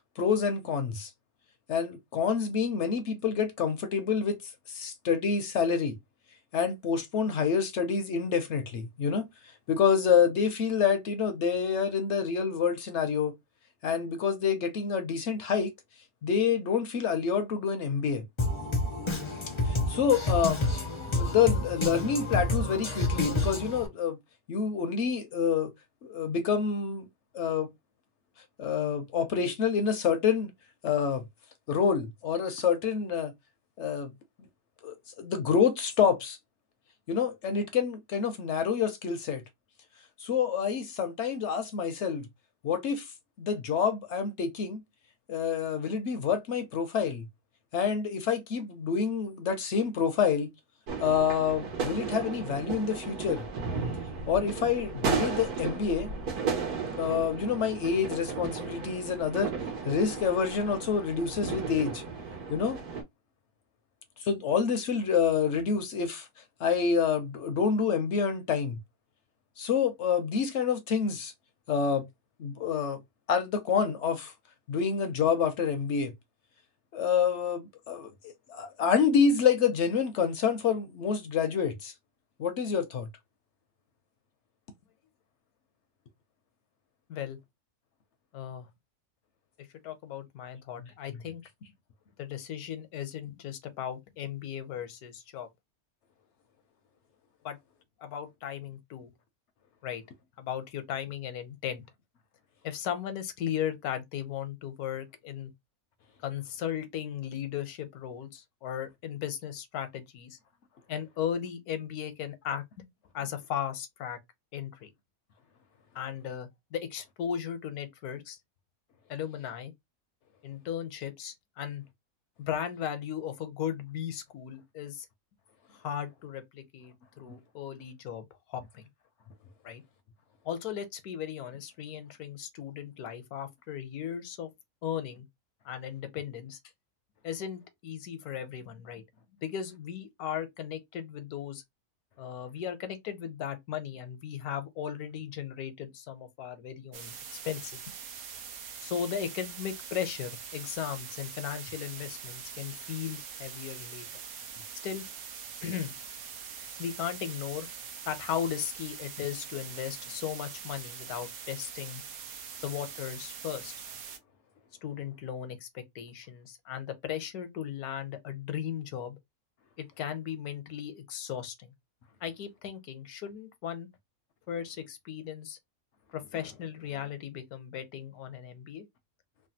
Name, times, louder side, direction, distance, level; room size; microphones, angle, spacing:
voice 1, 0.2-1.1 1.7-5.9 6.5-9.3 9.7-13.3 13.8-15.7 16.2-18.2 19.7-20.6 21.1-24.2 24.5-25.7 26.0-27.1 27.3-27.7 28.6-30.5 30.8-31.2 31.7-33.3 33.8-34.1 34.8-36.4 37.1-39.4 40.2-42.3 42.6-43.1 43.4-44.8 45.3-47.3 47.7-50.5 51.0-53.4 54.3-56.1 57.0-59.5 59.8-62.0 62.5-62.8 64.2-66.3 66.6-68.8 69.6-71.3 71.7-72.1 72.4-73.0 73.3-74.3 74.7-76.1 76.9-81.9 82.4-83.1, left 6 dB, 65° left, 0.7 m, -27 dB
Drum kit, 18.4-23.9, left 2 dB, 50° left, 0.3 m, -29 dB
sound 1, 50.9-63.0, right 5 dB, 90° right, 1.4 m, -34 dB
voice 2, 88.3-88.7 89.6-91.4 92.2-95.5 97.4-97.6 98.0-99.1 99.8-100.0 100.4-101.8 102.6-105.5 106.2-110.4 110.9-112.9 113.1-114.2 114.5-114.9 115.9-118.4 119.1-119.7 120.4-121.8 122.4-125.1 125.7-128.8 129.6-129.8 130.4-134.5 134.8-135.3 135.6-136.6 137.2-139.0 139.4-141.6 142.2-147.8 148.8-154.2 154.8-155.0 155.6-155.9 156.8-157.7 158.0-162.0 162.6-163.7 164.8-169.2 169.8-171.7 172.2-173.9 174.5-175.6 176.1-178.9, left 9 dB, 85° left, 1.2 m, -36 dB
sound 2, 146.9-164.2, right 7 dB, 65° right, 1.0 m, -43 dB
3.2 x 2.2 x 2.7 m
omnidirectional pair, 1.6 m